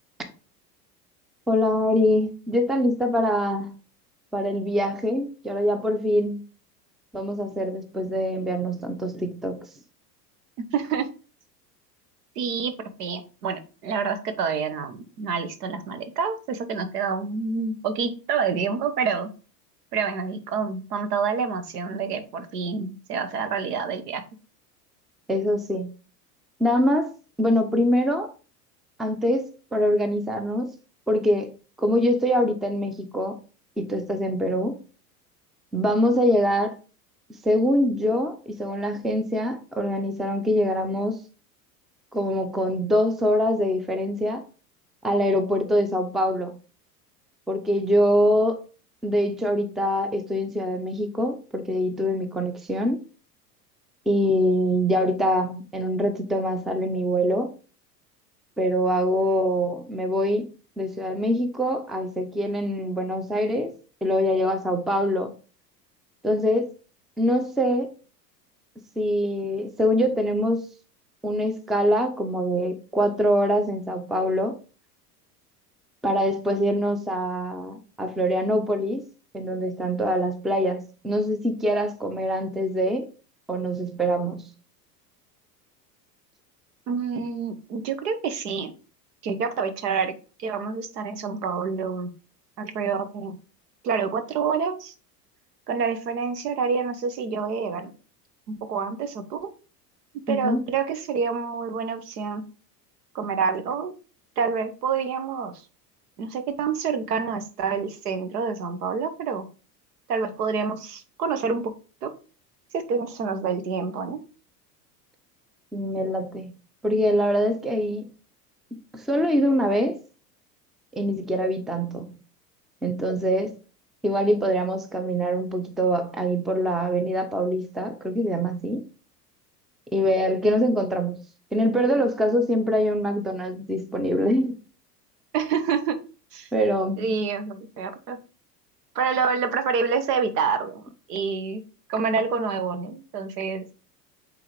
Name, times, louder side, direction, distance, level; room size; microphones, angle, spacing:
voice 1, 1.5-3.7 4.3-6.4 7.1-9.7 25.3-25.9 26.6-27.1 27.4-28.3 29.0-30.7 31.1-31.5 31.8-33.4 33.8-34.8 35.7-36.7 37.4-41.2 42.1-44.4 45.0-46.6 47.5-48.6 49.0-53.0 54.1-57.5 58.6-60.5 60.8-63.7 64.0-65.3 66.2-66.7 67.2-67.9 69.0-70.7 71.2-74.6 76.0-79.0 79.3-83.1 83.5-84.5 100.3-100.6 115.7-116.5 116.8-118.1 118.7-120.0 120.9-122.2 122.8-123.5 124.0-128.8 129.9-131.2 131.5-134.6 136.5-137.1, equal, ahead, 0.5 m, -24 dB
voice 2, 10.7-11.1 12.4-12.7 13.0-19.3 19.9-24.2 86.9-88.7 89.2-90.1 90.4-92.1 92.6-93.4 93.8-94.9 95.7-97.9 98.5-99.5 100.3-102.4 103.1-103.9 104.4-105.6 106.2-109.4 110.1-111.7 112.0-112.1 112.7-114.2 135.3-136.0 136.3-136.5 137.0-138.2 138.9-140.8 141.1-141.6 141.9-143.6, right 5 dB, 70° right, 1.1 m, -27 dB
8.4 x 3.7 x 3.1 m
figure-of-eight pair, 80°, 49 cm